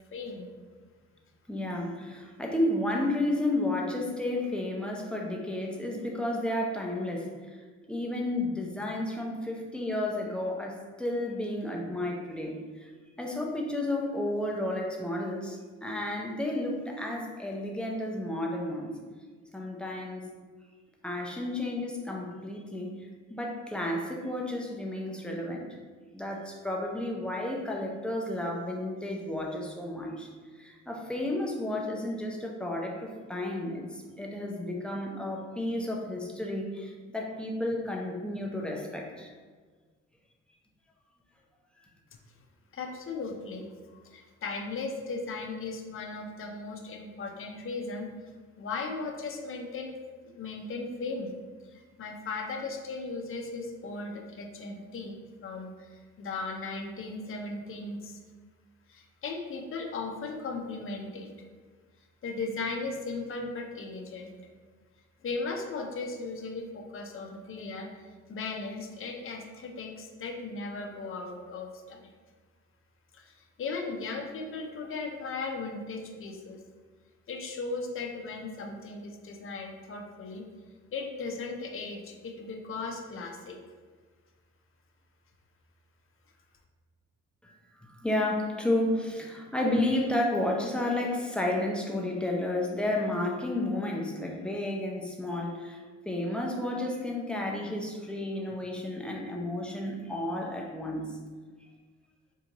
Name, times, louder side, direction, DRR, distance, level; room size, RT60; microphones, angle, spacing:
voice 1, 0.1-0.5 42.7-48.1 48.6-50.0 50.2-51.3 51.7-55.1 55.4-58.2 58.9-61.3 62.2-64.4 65.2-67.9 68.3-72.1 73.1-76.6 77.3-80.4 80.9-83.6, left 3 dB, 45° left, 2 dB, 0.6 m, -37 dB
voice 2, 1.5-7.6 7.9-12.9 13.2-18.9 19.5-20.2 21.0-23.0 23.3-25.7 26.1-30.3 30.6-39.3 87.4-101.1, left 1 dB, 5° left, -1 dB, 0.6 m, -32 dB
4.5 x 2.5 x 2.9 m, 1.5 s
cardioid pair, 90°, 30 cm